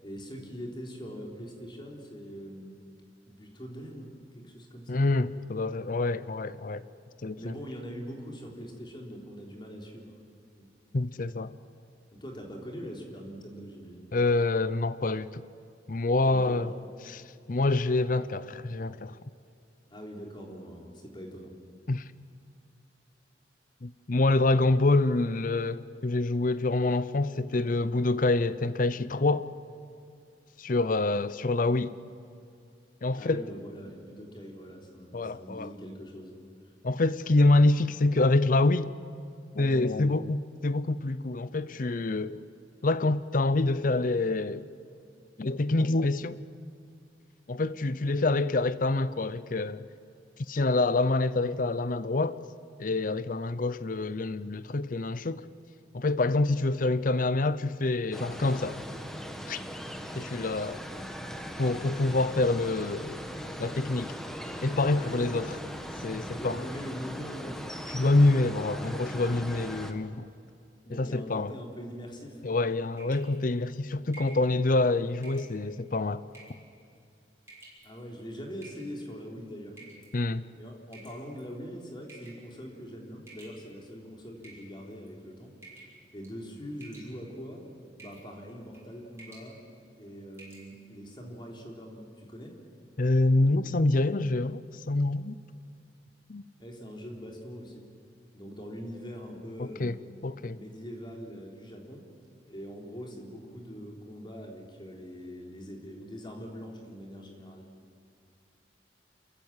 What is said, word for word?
Et ceux qui étaient sur euh, PlayStation, c'est euh, Butoden, quelque chose comme ça. Hmm, faudrait- ouais, ouais, ouais. C'est Mais bon, il y en a eu beaucoup sur PlayStation, donc on a du mal à suivre. c'est ça. Toi, t'as pas connu la Super Nintendo, j'imagine. Euh, non, pas du tout. Quel âge? Moi, moi j'ai vingt-quatre. J'ai vingt-quatre ans. Ah oui, d'accord, bon, euh, c'est pas étonnant. Moi, le Dragon Ball le- que j'ai joué durant mon enfance, c'était le Budokai Tenkaichi trois sur, euh, sur la Wii. Et en Ah oui, le fait, voilà, le Budokai, voilà, ça, ça voilà, me voilà. dit quelque chose. En fait, ce qui est magnifique, c'est qu'avec la Wii, c'est c'est beaucoup, c'est beaucoup plus cool. En fait, tu, là, quand tu as envie de faire les, les techniques spéciaux, en fait, tu, tu les fais avec, avec ta main, quoi. Avec, euh, tu tiens la, la manette avec la, la main droite et avec la main gauche le, le, le truc, le nunchuk. En fait, par exemple, si tu veux faire une Kamehameha, tu fais genre comme ça. Et tu la, pour, pour pouvoir faire le, la technique. Et pareil pour les autres. C'est Tu c'est dois pas. mimer le mouvement, Tu dois mimer, voilà. En gros, tu dois mimer le, le mouvement. Et ça, donc il y a c'est un pas mal. côté un peu immersif. Et ouais, il y a un vrai côté immersif, surtout quand on est deux à y jouer, c'est c'est pas mal. Ah ouais, je l'ai jamais essayé sur la Wii d'ailleurs. Hmm. Et en en parlant de la Wii, c'est vrai que c'est une console que j'aime bien. D'ailleurs, c'est la seule console que j'ai gardée avec le temps. Et dessus, je joue à quoi? Bah pareil, Mortal Kombat et euh, les Samurai Shodown. Tu connais? Euh, non, ça me dit rien, je vais voir ça. Non. Eh, c'est un jeu de baston aussi. Donc dans l'univers un peu Ok, euh, ok. médiéval euh, du Japon. Et en gros, c'est beaucoup de combats avec euh, les, les épées ou des armes blanches d'une manière générale.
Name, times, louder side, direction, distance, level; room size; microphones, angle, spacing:
voice 1, 0.0-2.8 3.3-5.0 7.4-10.1 10.6-10.7 12.1-14.1 16.2-16.7 19.9-21.5 33.1-36.4 64.9-65.3 66.3-67.6 70.8-72.4 77.8-79.8 80.6-85.5 86.1-87.7 88.0-89.6 90.0-92.6 96.6-97.9 98.3-100.0 100.5-102.1 102.5-107.7, equal, 25° left, 3.7 m, -42 dB
voice 2, 4.9-6.8 7.2-7.5 10.9-11.5 14.1-15.4 15.9-16.7 17.1-17.2 17.5-19.1 21.9-22.1 23.8-29.5 30.6-31.9 33.0-33.4 35.1-35.7 36.8-38.9 39.5-42.4 42.8-44.7 45.4-46.4 47.5-49.9 50.5-52.4 52.8-55.4 55.9-58.8 59.5-59.6 60.1-60.8 61.6-63.2 63.6-64.1 64.6-65.6 66.0-66.6 67.9-70.3 70.9-71.5 72.4-76.2 80.1-80.4 93.0-95.3 96.3-96.4 99.8-100.0 100.2-100.6, left 2 dB, 50° left, 0.7 m, -26 dB
sound 1, 58.1-69.9, equal, 5° left, 1.5 m, -39 dB
sound 2, 73.0-73.4 74.1-74.4 75.2-75.5 76.3-76.7 77.4-77.9 78.6-79.1 79.8-80.1 80.9-81.5 82.1-82.4 83.3-83.9 84.4-85.1 85.6-86.0 86.2-86.5 86.8-87.4 88.0-88.3 88.6-88.8 89.1-89.5 89.8-89.9 90.3-90.7, right 3 dB, 15° right, 6.3 m, -51 dB
28.0 x 14.5 x 9.0 m
head